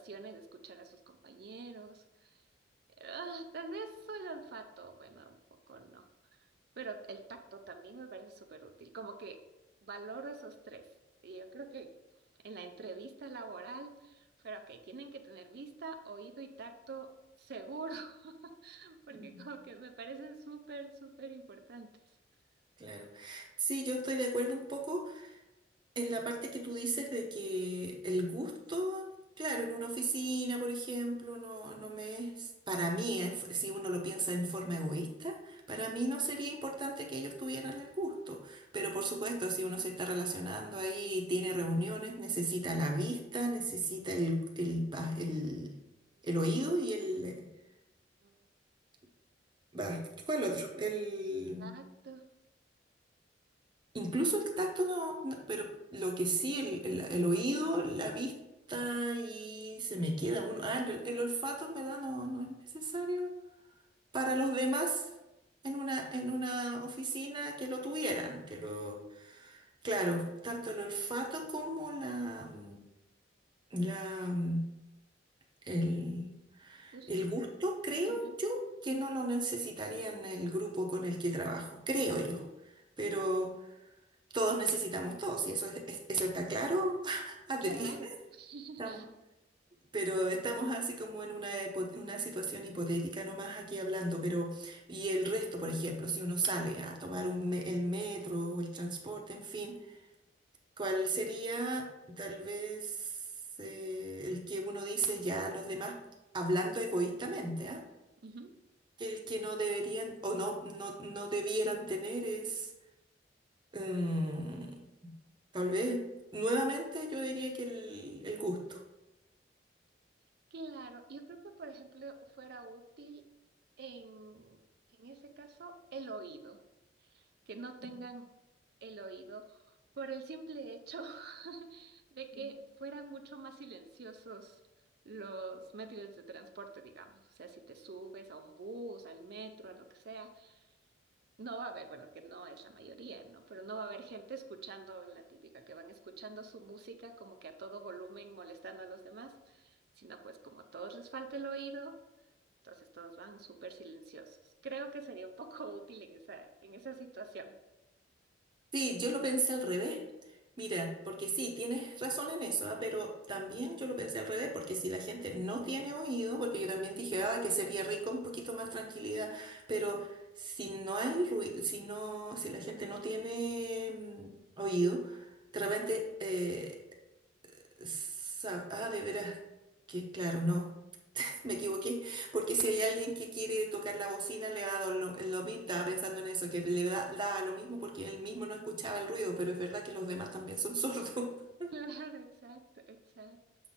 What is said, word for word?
de escuchar a sus compañeros. Uh, tal vez el olfato, bueno, un poco no. Pero el tacto también me parece súper útil. Como que valoro esos tres. Y yo creo que en la entrevista laboral, pero ok, tienen que tener vista, oído y tacto seguro. Porque como que me parecen súper, súper importantes. Claro. Sí, yo estoy de acuerdo un poco en la parte que tú dices de que el gusto, claro, en una oficina, por ejemplo, no, no me es, para mí, es- si uno lo piensa en forma egoísta, para mí no sería importante que ellos tuvieran el gusto. Pero por supuesto, si uno se está relacionando ahí, tiene reuniones, necesita la vista, necesita el, el, pa- el, el oído y el... va, ¿cuál otro? El... Tacto. Incluso el tacto no, no, pero lo que sí, el, el- el oído, la vista y se me queda uno. Ah, el, el olfato, en verdad, no, no es necesario para los demás en una, en una oficina que lo tuvieran, que lo, claro, tanto el olfato como la, la, el, el Gusto. gusto, creo yo que no lo necesitarían el grupo con el que trabajo, creo yo, pero todos necesitamos todos, y eso, es- eso está claro, Adri. Claro. Estamos- Pero estamos así como en una, hipo- una situación hipotética nomás aquí hablando, pero y el resto, por ejemplo, si uno sale a tomar un me- el metro o el transporte, en fin, ¿cuál sería tal vez eh, el que uno dice ya a los demás, hablando egoístamente, ¿ah? Ujú. El que no deberían o no, no, no debieran tener es mm, tal vez nuevamente yo diría que el, el gusto. Claro, yo creo que por ejemplo fuera útil en, en ese caso el oído, que no tengan el oído por el simple hecho de que fueran mucho más silenciosos los métodos de transporte, digamos. O sea, si te subes a un bus, al metro, a lo que sea, no va a haber, bueno, que no es la mayoría, ¿no? Pero no va a haber gente escuchando la típica, que van escuchando su música como que a todo volumen molestando a los demás, sino pues como a todos les falta el oído, entonces todos van súper silenciosos. Creo que sería un poco útil en esa, en esa situación. Sí, yo lo pensé al revés. Mira, porque sí, tienes razón en eso, ¿ah? Pero también yo lo pensé al revés, porque si la gente no tiene oído, porque yo también dije, ah, que sería rico un poquito más tranquilidad, pero si no hay ruido, si no, si la gente no tiene mm, oído, de repente, eh, sa- ah, de veras, que claro, no. Me equivoqué, porque si hay alguien que quiere tocar la bocina, le da lo, lo mismo, estaba pensando en eso, que le da, da lo mismo porque él mismo no escuchaba el ruido, pero es verdad que los demás también son sordos. Claro, exacto, exacto.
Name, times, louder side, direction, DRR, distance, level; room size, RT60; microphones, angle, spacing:
voice 1, 0.0-2.4 3.0-5.4 5.7-6.0 6.8-9.4 9.8-10.8 11.2-11.9 12.4-17.1 17.4-18.3 18.6-21.9 48.2-48.3 51.6-52.2 76.9-77.1 78.1-78.3 87.6-88.1 88.3-89.0 108.2-108.5 120.5-123.2 123.8-124.6 125.0-126.6 127.1-128.2 128.8-132.5 132.8-134.6 135.0-140.6 141.4-145.4 145.7-151.9 152.6-157.5 191.7-193.4, right 4 dB, 60° right, 6 dB, 0.5 m, -46 dB
voice 2, 19.1-19.4 22.8-25.4 26.0-29.1 29.4-45.7 46.2-47.5 49.7-51.7 53.9-58.3 58.7-63.3 64.1-65.1 65.6-72.8 73.7-74.6 75.6-82.5 83.0-83.5 84.3-87.9 88.8-89.0 89.9-100.0 100.8-103.2 103.6-106.0 106.3-107.8 109.0-112.7 113.7-115.2 115.5-116.0 116.3-118.8 127.8-127.9 132.3-132.4 158.7-160.0 160.6-176.8 177.8-179.4 179.9-180.7 181.1-191.3 191.6-191.7, right 1 dB, 25° right, 2 dB, 0.8 m, -35 dB
6.8 x 4.1 x 3.6 m, 0.96 s
head